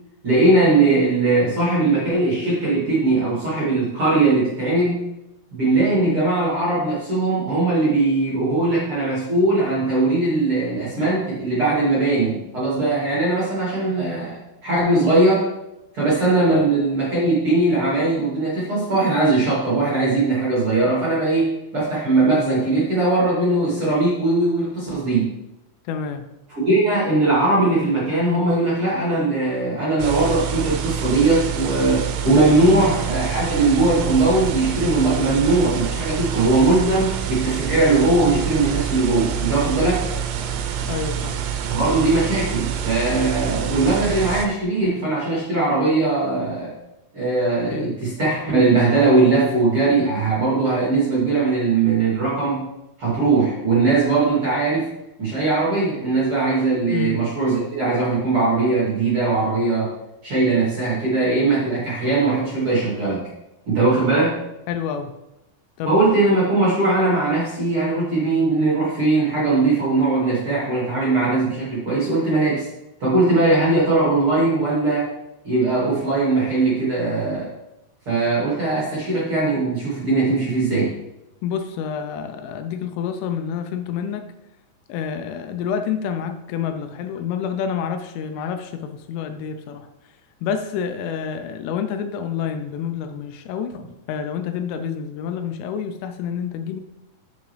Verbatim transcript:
لقينا ان صاحب المكان، الشركه اللي بتبني او صاحب القريه اللي بتتعمل، بنلاقي ان الجماعه العرب نفسهم هم اللي بيقول لك انا مسؤول عن توريد الاسمنت اللي بعد المباني. خلاص بقى، يعني انا مثلا عشان حجم صغير فبستنى لما المكان يتبني العماير والدنيا تخلص، فواحد عايز يشطب، واحد عايز يبني حاجه صغيره، فانا بقى ايه بفتح مخزن كبير كده اورد منه السيراميك والقصص دي. تمام. فوجئنا ان العرب اللي في المكان هم يقول لك لا انا انا اللي اورد فيه القصه ديت، وممنوع حد من جوه الكومباوند يشتري من بره، ممنوع مفيش حاجه كده، هو ملزم بالتسعير اللي جوه ويشتري من الناس اللي جوه. انت واخد بالك؟ ايوه. برضه دي مشاكل. والمبلغ اللي معايا مش كبير، فانا عشان اشتري عربيه تستحمل البهدله واللف والجري برضه نسبه كبيره من من الرقم هتروح. والناس برضه انت عارف مش اي عربيه، الناس بقى عايزه المشروع زي كده، عايزه واحد يكون بعربيه جديده وعربيه شايله نفسها كده، يا اما تبقى كحيان ومحدش يقدر يشغلك. انت واخد بالك؟ حلو قوي. طب فقلت لما يكون مشروع انا مع نفسي، يعني قلت مين نروح فين حاجه نظيفه ونقعد نرتاح ونتعامل مع ناس بشكل كويس، قلت ملابس. فقلت بقى هل يا ترى اونلاين ولا يبقى اوف لاين محل كده؟ فقلت استشيرك يعني نشوف الدنيا تمشي فيه ازاي. بص اديك الخلاصه من اللي انا فهمته منك. دلوقتي انت معاك مبلغ حلو، المبلغ ده انا معرفش معرفش تفاصيله قد ايه بصراحه، بس لو انت هتبدا اونلاين بمبلغ مش قوي، لو انت هتبدا بيزنس بمبلغ مش قوي، يستحسن ان انت تجيب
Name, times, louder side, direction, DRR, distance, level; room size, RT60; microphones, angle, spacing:
voice 1, 0.2-5.0 5.5-15.5 15.9-25.3 26.5-40.0 41.7-46.7 47.1-52.7 53.0-54.9 55.2-59.9 60.2-63.3 63.7-64.4 65.9-72.7 73.0-75.1 75.4-77.5 78.1-80.9, right 3 dB, 40° right, -8 dB, 2.3 m, -20 dB
voice 2, 25.9-26.3 32.7-32.9 40.8-41.5 47.7-47.9 48.3-48.4 56.9-57.2 64.7-65.1 65.8-66.0 81.4-84.2 84.9-89.9 90.4-96.8, left 7 dB, 85° left, 7 dB, 3.1 m, -28 dB
sound 1, 30.0-44.5, right 8 dB, 80° right, 3.3 m, -27 dB
9.4 x 6.7 x 3.3 m, 0.91 s
omnidirectional pair, 5.7 m